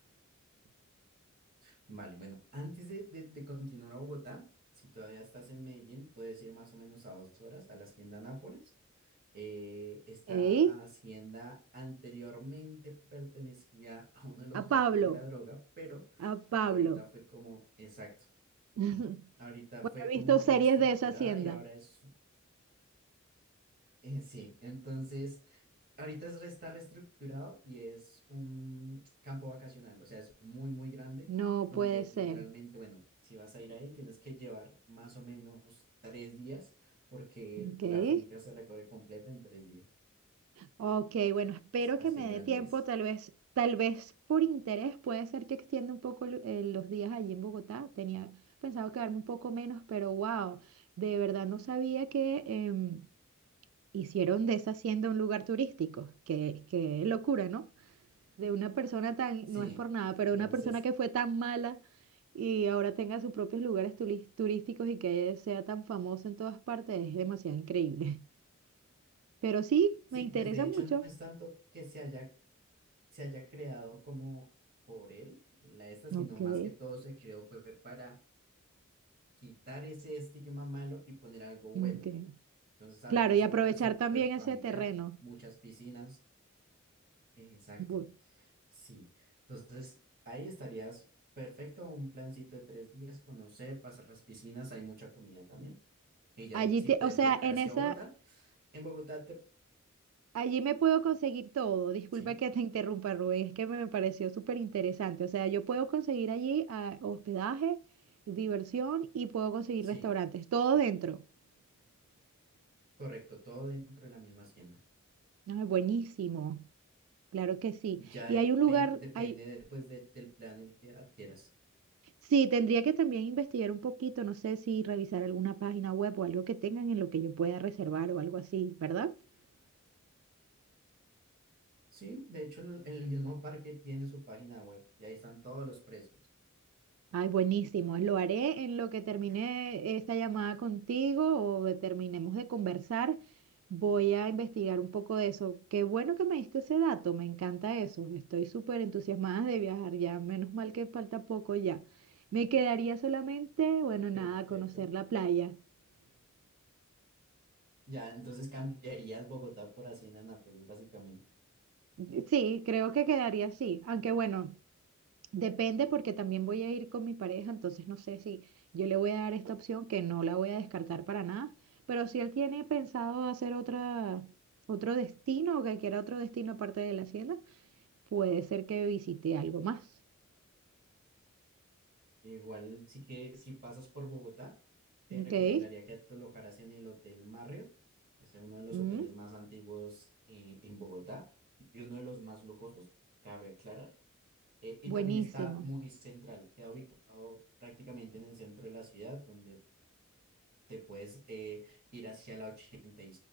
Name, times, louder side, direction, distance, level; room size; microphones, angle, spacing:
voice 1, 1.6-4.4 4.9-8.6 9.3-16.3 16.6-17.0 17.3-18.3 19.4-20.6 21.1-22.0 24.0-25.6 26.0-31.3 31.7-39.8 42.0-42.7 59.5-59.8 60.3-60.8 70.1-72.3 73.1-74.5 74.9-78.2 79.4-82.1 82.8-84.9 85.2-86.2 87.4-88.0 88.7-89.1 89.5-90.0 90.2-91.0 91.4-95.8 96.4-98.1 98.4-99.4 102.2-102.4 109.8-110.1 113.0-114.8 118.0-121.5 131.9-136.1 154.1-154.8 157.9-161.2 182.2-184.5 185.1-187.7 188.2-191.3 191.7-192.9 193.2-193.9 194.6-199.6 200.7-203.2, right 1 dB, 45° right, 1.9 m, -46 dB
voice 2, 10.3-10.8 14.5-15.2 16.2-17.0 18.8-19.2 20.0-21.6 31.3-32.4 37.6-38.3 40.6-43.3 43.6-50.6 51.0-53.1 53.9-57.7 58.4-61.8 62.3-68.2 69.4-71.0 76.1-76.7 81.7-82.3 83.1-85.2 87.8-88.1 96.5-98.0 100.3-107.8 108.3-111.2 115.5-116.7 117.3-119.3 122.3-129.1 137.1-143.2 143.7-151.8 152.3-155.6 162.0-164.6 165.3-168.4 168.7-171.5 171.9-174.3 174.7-177.4 178.1-179.8 185.1-185.7 188.7-189.1 194.9-195.7, right 7 dB, 75° right, 0.3 m, -32 dB
6.0 x 3.8 x 2.3 m
head